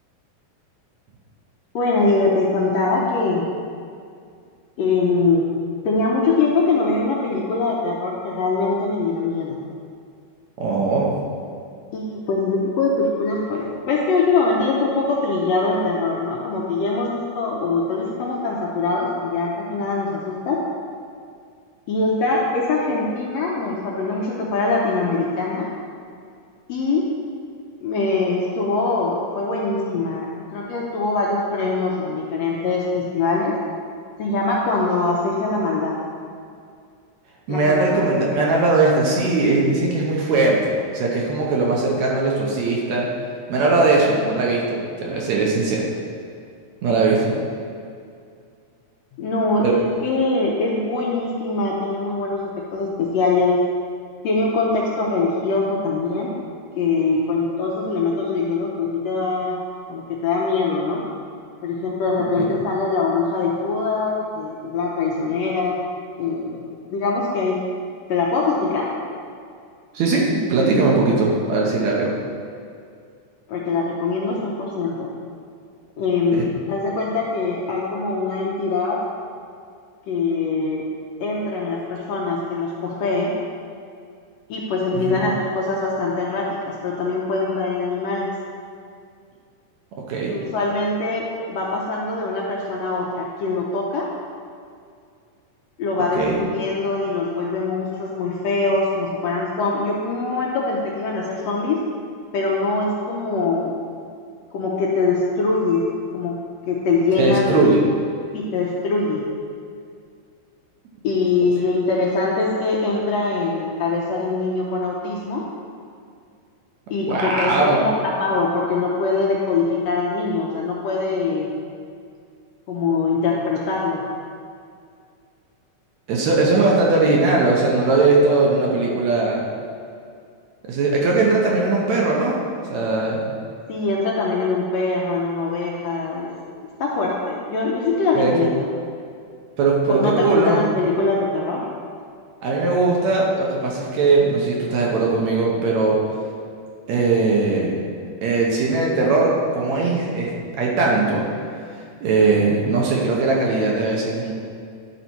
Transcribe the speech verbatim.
Bueno, Diego, te contaba que em, tenía mucho tiempo que no veía una película de terror que realmente me diera miedo. Oh, Y pues ese tipo de películas, pues, ves que últimamente ya está un poco trillado el terror, ¿no? Como que ya hemos visto, o tal vez estamos tan saturados que ya casi nada nos asusta. Y esta es argentina, me sorprendió mucho que fuera latinoamericana. Y me estuvo, fue buenísima. Creo que tuvo varios premios en diferentes festivales. Se llama Cuando acecha la maldad. ¿La me han conoces? recomendado, me han hablado de este, sí, eh, dicen que es muy fuerte, o sea, que es como que lo más cercano al exorcista. Me han hablado de eso, no la he visto, te voy a ser sincero, no la he visto. No, es Pero, que es buenísima, tiene muy buenos efectos especiales, tiene un contexto religioso también, que con todos esos elementos religiosos pues sí te da, como que te da miedo, ¿no? Por ejemplo, de repente ok. sale la bruja de Judas, que es la traicionera, eh, digamos que te la puedo platicar, Sí, sí, platícame un poquito, a ver si la veo. porque la recomiendo cien por ciento. Eh, Eh, haz de cuenta que hay como una entidad que entra en las personas, que los posee y pues empiezan a ujú, hacer cosas bastante erráticas, pero también pueden ver en animales. ok, Y usualmente va pasando de una persona a otra. Quien lo toca lo va ok, destruyendo y los vuelve monstruos muy feos, como si fueran zombies. Yo por un momento pensé que iban a ser zombies, pero no, es como, como que te destruye, como que te te llena destruye. y te destruye. Y lo interesante es que entra en la cabeza de un niño con autismo y como que está como Wow, atrapado porque no puede decodificar al niño, o sea, no puede como interpretarlo. eso, eso es bastante original, o sea, no lo había visto en una película. Ese- creo que está también en un perro, ¿no? O sea, Sí, entra también en un perro, en una oveja, es- está fuerte. Yo, yo sí te la ve recomiendo. tú. Pero, ¿por ¿No qué te cool, gustan las no? películas de terror? A mí me gusta, lo que pasa es que, no sé si tú estás de acuerdo conmigo, pero eh, el cine de terror, como hay, eh, hay tanto, eh, no sé, creo que la calidad debe ser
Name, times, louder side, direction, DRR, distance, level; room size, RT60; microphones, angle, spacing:
voice 1, 1.7-3.5 4.8-5.5 5.8-9.6 11.9-20.6 21.9-25.7 26.7-27.1 27.8-33.6 34.2-36.0 37.5-38.0 49.2-52.4 52.7-53.6 54.2-56.3 56.7-59.6 59.9-61.0 61.6-65.7 66.2-66.6 66.9-67.6 68.1-68.9 73.5-75.1 76.0-79.0 80.1-80.8 81.2-83.3 84.5-88.3 90.2-94.1 95.8-101.8 102.3-103.8 104.5-105.9 106.1-106.4 106.7-107.8 108.3-109.2 111.0-115.4 116.9-121.5 122.7-124.1 133.7-136.3 136.8-138.6 139.9-141.6, left 3 dB, 75° left, -3 dB, 1.6 m, -22 dB
voice 2, 10.6-11.1 37.5-43.1 43.5-45.8 46.8-47.4 49.6-49.7 62.4-62.5 69.9-72.1 76.3-76.4 84.9-85.2 90.1-90.3 96.2-96.4 107.2-107.8 117.1-117.8 126.1-129.5 130.7-132.4 132.7-133.3 138.1-138.5 139.6-140.7 142.4-146.0 146.9-147.8 148.2-150.3 150.6-151.2 152.0-154.3, right 3 dB, 70° right, -2 dB, 1.9 m, -19 dB
10.5 x 4.1 x 4.4 m, 2.3 s
omnidirectional pair, 3.7 m